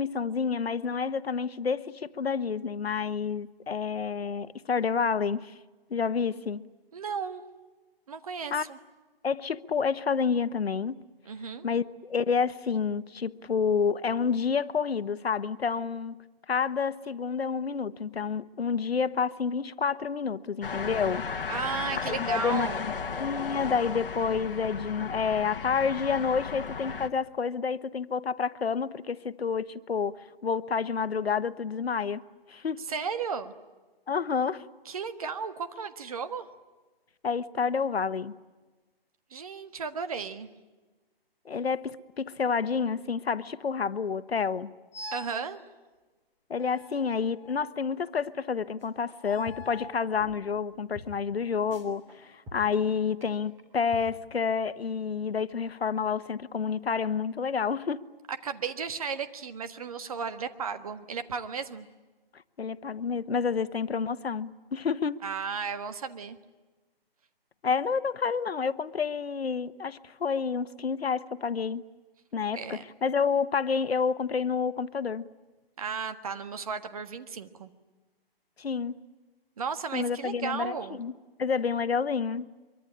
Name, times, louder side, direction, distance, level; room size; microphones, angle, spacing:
voice 1, 0.0-5.5 5.9-6.6 8.5-8.7 9.2-11.0 11.6-16.1 16.5-21.2 22.1-22.9 23.2-30.1 30.4-32.2 32.5-32.8 34.1-34.6 37.2-38.3 41.4-44.7 46.5-58.1 62.6-65.2 67.6-71.8 72.3-75.2 78.6-78.9 79.9-81.1 81.4-82.5, left 6 dB, 85° left, 1.3 m, -29 dB
voice 2, 6.9-7.4 8.1-8.8 11.2-11.7 21.5-22.8 32.9-33.5 34.8-36.5 39.3-40.5 45.1-45.6 58.3-61.9 65.2-66.4 72.5-72.8 75.8-77.7 79.6-81.0, right 6 dB, 35° right, 1.5 m, -34 dB
sound 1, 20.6-27.1, left 5 dB, 65° left, 1.7 m, -35 dB
sound 2, 44.9-45.4 46.6-47.8 49.2-50.0, left 3 dB, 15° left, 2.2 m, -44 dB
sound 3, 48.8-49.2 49.5-49.9 50.2-50.3 50.6-50.7 51.0-51.1 51.3-51.4 51.7-52.2 52.5-52.9 53.2-53.3 53.6-53.7 53.9-54.0, left 1 dB, 10° right, 3.2 m, -45 dB
24.5 x 24.0 x 10.0 m
hypercardioid pair, 170°, 30 cm